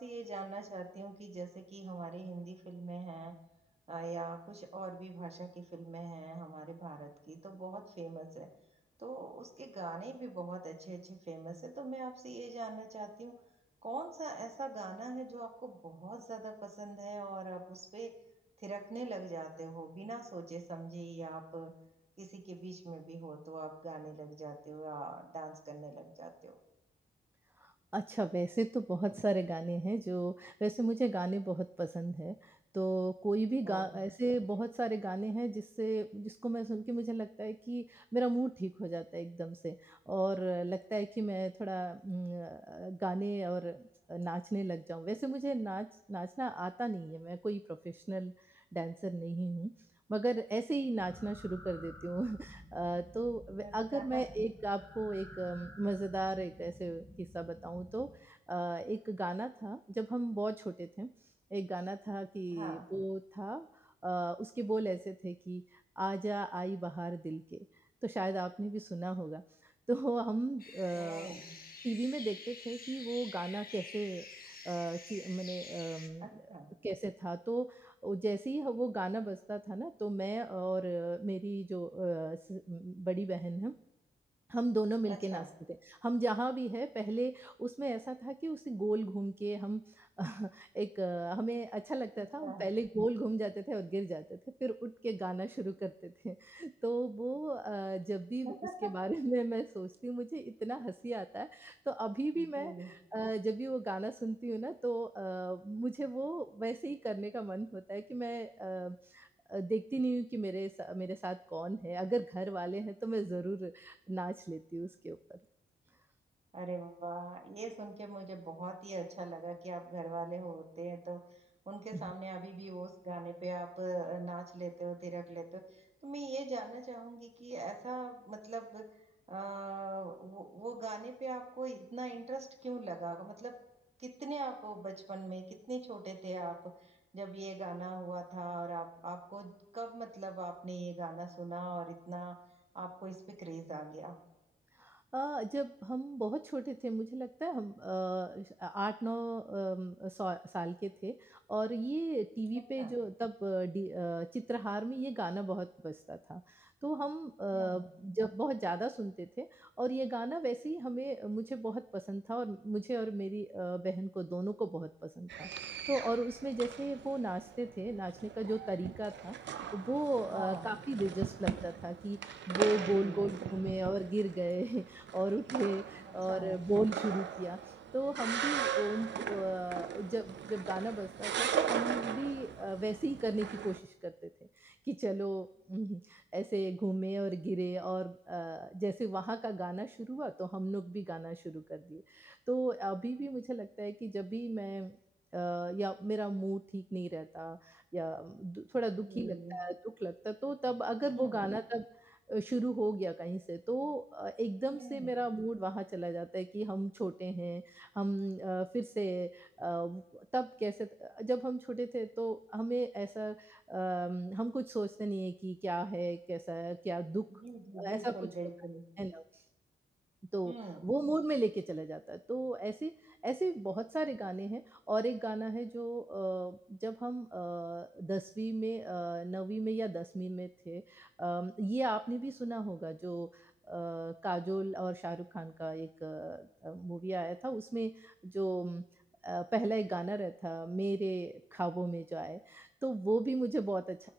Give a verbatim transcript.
आपसे ये जानना चाहती हूँ कि जैसे कि हमारी हिंदी फ़िल्में हैं अ, या कुछ और भी भाषा की फ़िल्में हैं हमारे भारत की, तो बहुत फ़ेमस है। तो उसके गाने भी बहुत अच्छे-अच्छे फ़ेमस हैं। तो मैं आपसे ये जानना चाहती हूँ, कौन-सा ऐसा गाना है जो आपको बहुत ज़्यादा पसंद है और आप उस पे थिरकने लग जाते हो, बिना सोचे-समझे, या आप किसी के बीच में भी हो तो आप गाने लग जाते हो या डांस करने लग जाते हो? अच्छा, वैसे तो बहुत सारे गाने हैं जो वैसे मुझे गाने बहुत पसंद हैं। तो कोई भी गा हुँ, ऐसे बहुत सारे गाने हैं जिससे जिसको मैं सुन के मुझे लगता है कि मेरा मूड ठीक हो जाता है एकदम से और लगता है कि मैं थोड़ा उम, अ, गाने और नाचने लग जाऊँ। वैसे मुझे नाच नाचना आता नहीं है, मैं कोई प्रोफ़ेशनल डांसर नहीं हूँ, मगर ऐसे ही नाचना शुरू कर देती हूँ। अ, तो व अगर मैं अच्छा। एक आपको एक मज़ेदार एक ऐसे किस्सा बताऊँ तो अ, एक गाना था जब हम बहुत छोटे थे, एक गाना था कि हाँ। वो था अ, उसके बोल ऐसे थे कि आजा आई बहार दिल के, तो शायद आपने भी सुना होगा। तो हम अ, हुँ, टीवी में देखते थे कि वो गाना कैसे अ, ची मने अम, अच्छा। कैसे था तो ओ जैसे ही ह वो गाना बजता था ना, तो मैं और मेरी जो अ, स बड़ी बहन है, हम दोनों मिलके अच्छा। नाचते थे। हम जहाँ भी हैं पहले उसमें ऐसा था कि उसे गोल घूम के हम एक अ, हमें अच्छा लगता था, हम अच्छा। पहले गोल घूम जाते थे और गिर जाते थे, फिर उठ के गाना शुरू करते थे। तो वो अ, जब भी उसके बारे में मैं सोचती हूँ मुझे इतना हँसी आता है, तो अभी भी मैं जी। अ, जब भी वो गाना सुनती हूँ ना तो अ, मुझे वो वैसे ही करने का मन होता है कि मैं अ अ, देखती नहीं हूँ कि मेरे सा मेरे साथ कौन है, अगर घर वाले हैं तो मैं ज़रूर नाच लेती हूँ उसके ऊपर। अरे वाह! ये सुन के मुझे बहुत ही अच्छा लगा कि आप घरवाले होते हैं तो उनके सामने अभी भी वो उस गाने पे आप अ, नाच लेते हो, थिरक लेते हो। तो मैं ये जानना चाहूँगी कि ऐसा मतलब अ, वो वो गाने पे आपको इतना इंटरेस्ट क्यों लगा? मतलब कितने आप बचपन में कितने छोटे थे आप जब ये गाना हुआ था और आप आपको कब मतलब आपने ये गाना सुना और इतना आपको इस पे क्रेज़ आ गया? अ, जब हम बहुत छोटे थे मुझे लगता है हम अ, आठ नौ अम, सौ साल के थे और ये टीवी पे अच्छा। जो तब डी अ, चित्रहार में ये गाना बहुत बजता था। तो हम अ, हुँ। जब बहुत ज़्यादा सुनते थे और ये गाना वैसे ही हमें मुझे बहुत पसंद था और मुझे और मेरी अ, बहन को दोनों को बहुत पसंद था। तो और उसमें जैसे वो नाचते थे, नाचने का जो तरीका था, वो अ, हाँ। काफ़ी दिलचस्प लगता था कि वो गोल-गोल घूमे और गिर गए और उठे अच्छा। और बोल शुरू किया। तो हम भी उन अ, जब जब गाना बजता था तो हम भी अ, वैसे ही करने की कोशिश करते थे कि चलो उहुँ, ऐसे घूमे और गिरे और अ, जैसे वहाँ का गाना शुरू हुआ तो हम लोग भी गाना शुरू कर दिए। तो अभी भी मुझे लगता है कि जब भी मैं अ, या मेरा मूड ठीक नहीं रहता या दु थोड़ा दुखी जी। लगता है, दुःख लगता है तो तब अगर वो हुँ, गाना तब अ, शुरू हो गया कहीं से तो अ, एकदम से हुँ। मेरा मूड वहाँ चला जाता है कि हम छोटे हैं, हम अ, फिर से अ, तब कैसे अ, जब हम छोटे थे तो हमें ऐसा अम, हम कुछ सोचते नहीं है कि क्या है, कैसा है, क्या दुःख जी, जी, ऐसा बिल्कुल, कुछ होता बिल्कुल। है ना? तो हुँ, वो मूड में लेके चला जाता है। तो ऐसे ऐसे बहुत सारे गाने हैं और एक गाना है जो अ, जब हम अ, दसवीं में अ, नौवीं में या दसवीं में थे अम, ये आपने भी सुना होगा जो अ, काजोल और शाहरुख खान का एक अ, अ, मूवी आया था उसमें जो अ, पहला एक गाना रहता मेरे ख्वाबों में जो आए, तो वो भी मुझे बहुत अच्छा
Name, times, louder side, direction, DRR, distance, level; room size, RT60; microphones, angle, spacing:
voice 1, 0.0-3.4 3.9-8.5 9.0-13.3 13.8-18.1 18.6-21.7 22.2-26.6 33.6-34.0 53.6-54.2 62.5-62.8 70.9-71.6 76.2-76.7 85.1-85.5 92.2-92.7 98.4-98.9 102.4-102.9 116.5-121.2 121.7-128.9 129.3-133.5 134.0-142.4 142.7-144.2 152.8-152.9 157.5-157.9 170.2-170.7 172.7-173.5 176.0-176.6 198.9-199.6 201.1-201.5 204.7-205.1 217.3-218.8 220.5-220.8, right 3 dB, 35° right, 4 dB, 1.7 m, -43 dB
voice 2, 27.6-43.8 44.1-49.7 50.1-67.6 68.0-71.4 71.8-76.5 76.8-83.7 84.5-85.4 85.8-98.6 98.8-115.4 121.9-122.1 144.8-184.3 184.6-195.0 195.3-217.3 217.7-218.3 219.0-219.4 220.3-220.5 220.8-238.8 239.2-244.1, right 2 dB, 10° right, 9 dB, 0.3 m, -36 dB
sound 1, 51.0-58.1, left 1 dB, 10° left, 2.7 m, -52 dB
sound 2, 70.6-76.1, left 4 dB, 50° left, 1.1 m, -49 dB
sound 3, 165.3-183.8, right 9 dB, 70° right, 0.5 m, -39 dB
19.0 x 6.4 x 2.9 m, 0.95 s
cardioid pair, 70°, 19 cm